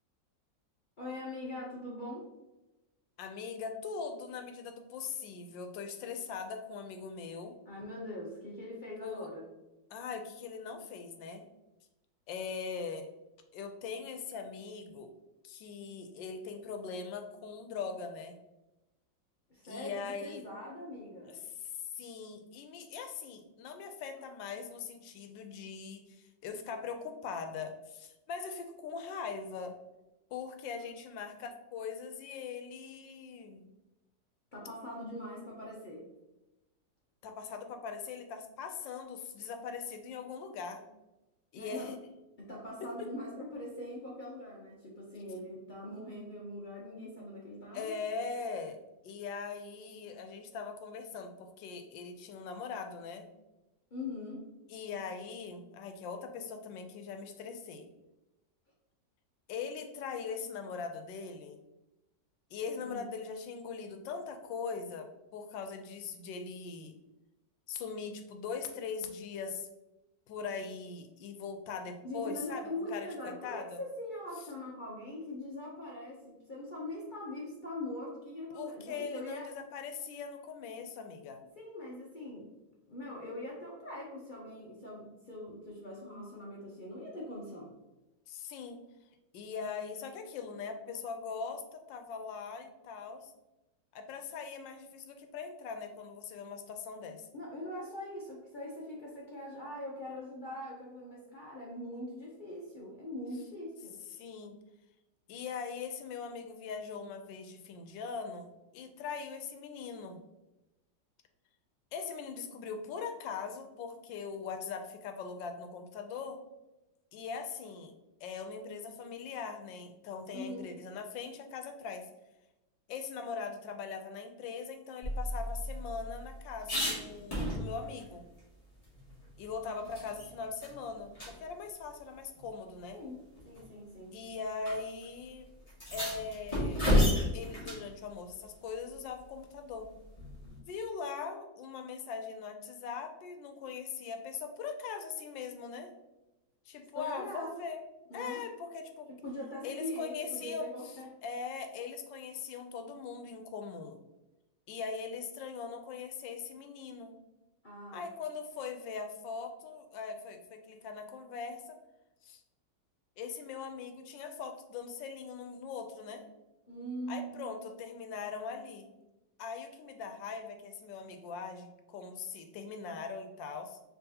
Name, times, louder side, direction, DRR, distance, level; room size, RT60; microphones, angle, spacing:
voice 1, 1.0-2.3 7.6-9.5 19.5-21.4 30.7-30.8 34.5-36.0 41.6-41.9 42.4-47.9 53.9-54.4 62.8-63.0 72.0-76.2 76.5-79.5 81.6-82.5 82.9-87.7 97.3-103.9 120.3-120.7 132.9-133.2 133.4-134.2 146.9-147.5 148.1-148.4 149.2-151.1 157.6-158.0 166.7-167.8, left 1 dB, 65° left, -4 dB, 0.4 m, -42 dB
voice 2, 3.2-7.6 9.0-9.3 9.9-11.5 12.3-13.1 13.5-15.1 15.4-18.4 19.6-20.4 21.3-21.4 22.0-29.8 30.3-33.7 37.2-40.8 41.5-42.0 42.8-43.1 47.7-48.8 49.0-53.3 54.7-57.9 59.5-61.6 62.5-66.9 67.7-69.7 70.3-73.8 78.5-81.4 88.3-88.8 89.3-93.3 93.9-97.3 104.1-104.6 105.3-110.2 111.9-116.4 117.1-117.9 118.2-122.1 122.9-128.3 129.4-133.0 134.1-135.5 135.9-136.9 137.3-139.9 140.7-145.9 146.7-147.8 148.1-149.1 149.6-150.7 151.2-154.0 154.7-157.2 157.9-161.8 162.2-162.4 163.2-166.3 167.1-168.9 169.4-173.8, left 5 dB, 90° left, 7 dB, 1.3 m, -41 dB
sound 1, 125.0-128.0 128.4-128.5 128.8-130.3 130.6-130.8 131.1-131.3 132.4-132.5 133.3-133.6 134.6-134.8 135.0-135.1 135.7-137.9 140.2-140.6, left 1 dB, 20° left, 1.4 m, -32 dB
4.6 x 3.1 x 2.8 m, 0.99 s
omnidirectional pair, 1.9 m